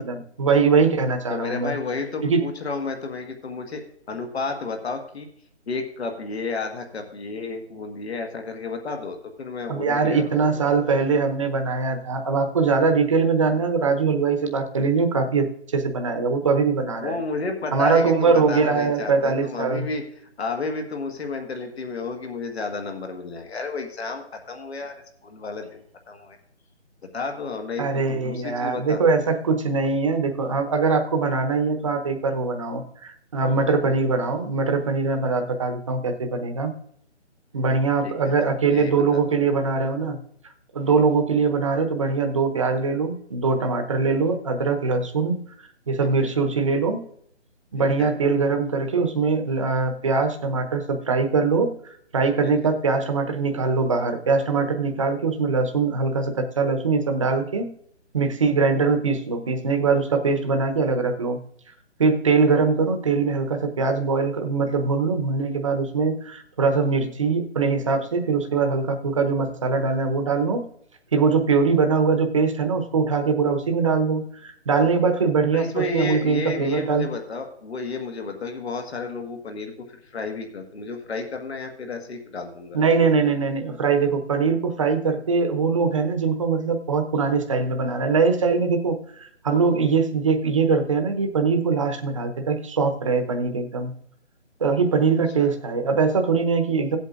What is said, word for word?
वही वही कहना चाह तो रहा मेरे हूँ मैं, भाई वही तो क्योंकि पूछ रहा हूँ मैं तुम्हें कि तुम मुझे अनुपात बताओ कि एक कप ये, आधा कप ये, एक बूंद ये, ऐसा करके बता दो तो फिर मैं अब वही यार ले इतना आऊंगा। साल पहले हमने बनाया था, अब आपको ज्यादा डिटेल में जानना है तो राजू हलवाई से बात कर लीजिए, वो काफी अच्छे से बनाएगा, वो तो अभी भी बना रहा वो है। मुझे पता हमारा है कि तो तुम उम्र हो बताना गया नहीं है चाहते हो, तुम पैंतालीस साल। अभी भी अभी भी तुम उसी मेंटेलिटी में हो कि मुझे ज्यादा नंबर मिल जाएंगे। अरे वो एग्जाम खत्म हुए यार, स्कूल वाले दिन खत्म हुए, बता दो, नहीं अरे तो दूसरी चीज यार बता देखो, दो। ऐसा कुछ नहीं है, देखो आप अगर आपको बनाना ही है तो आप एक बार वो बनाओ, अ, मटर पनीर बनाओ। मटर पनीर मैं बता बता देता हूँ कैसे बनेगा। बढ़िया, आप ठीक है, अगर अकेले यही दो बता लोगों के दो। लिए बना रहे हो ना, तो दो लोगों के लिए बना रहे हो तो बढ़िया दो प्याज ले लो, दो टमाटर ले लो, अदरक लहसुन ये सब मिर्ची उर्ची ले लो। ठीक है। बढ़िया तेल गरम करके उसमें अ, प्याज टमाटर सब फ्राई कर लो। फ्राई करने के ठीक है। बाद प्याज टमाटर निकाल लो बाहर, प्याज टमाटर निकाल के उसमें लहसुन, हल्का सा कच्चा लहसुन ये सब डाल के मिक्सी ग्राइंडर में पीस लो। पीसने के बाद उसका पेस्ट बना के अलग रख लो। फिर तेल गरम करो, तेल में हल्का सा प्याज बॉईल कर, मतलब भून लो। भूनने के बाद उसमें थोड़ा सा मिर्ची अपने हिसाब से, फिर उसके बाद हल्का फुल्का जो मसाला डालना है वो डाल लो। फिर वो जो प्योरी बना हुआ जो पेस्ट है ना, उसको उठा के पूरा उसी में डाल दो। डालने के बाद फिर तो बढ़िया इसमें उसमें ये अमूल क्रीम ये का ये फ्लेवर मुझे डाल। बताओ, वो ये मुझे बताओ कि बहुत सारे लोग वो पनीर को फिर फ्राई भी करते हैं, मुझे फ्राई करना है या फिर ऐसे ही डाल दूंगा? नहीं नहीं नहीं नहीं नहीं नहीं, फ्राई देखो, पनीर को फ्राई करते वो लोग हैं ना जिनको मतलब बहुत पुराने स्टाइल में बनाना है। नए स्टाइल में देखो, हम लोग ये ये ये करते हैं ना कि पनीर को लास्ट में डालते हैं ताकि सॉफ्ट रहे पनीर एकदम, ताकि पनीर का अच्छा। टेस्ट आए। अब ऐसा थोड़ी ना है कि एकदम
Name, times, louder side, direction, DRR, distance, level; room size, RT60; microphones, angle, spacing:
voice 1, 0.0-1.7 2.2-2.5 9.7-17.2 17.7-19.9 27.8-36.7 37.5-40.2 40.7-45.4 45.9-47.0 47.7-51.7 52.1-57.7 58.1-61.4 62.0-70.6 71.1-77.0 82.7-93.9 94.6-97.0, right 4 dB, 25° right, 5 dB, 0.8 m, -22 dB
voice 2, 1.3-3.8 4.1-5.3 5.7-10.6 17.0-26.4 27.1-29.0 38.0-38.3 38.7-39.2 44.9-45.0 46.0-46.3 47.8-48.1 52.6-52.7 75.5-82.8 95.4-95.5, left 3 dB, 60° left, 4 dB, 1.6 m, -32 dB
17.0 x 8.1 x 2.5 m, 0.69 s
hypercardioid pair, 165°, 35 cm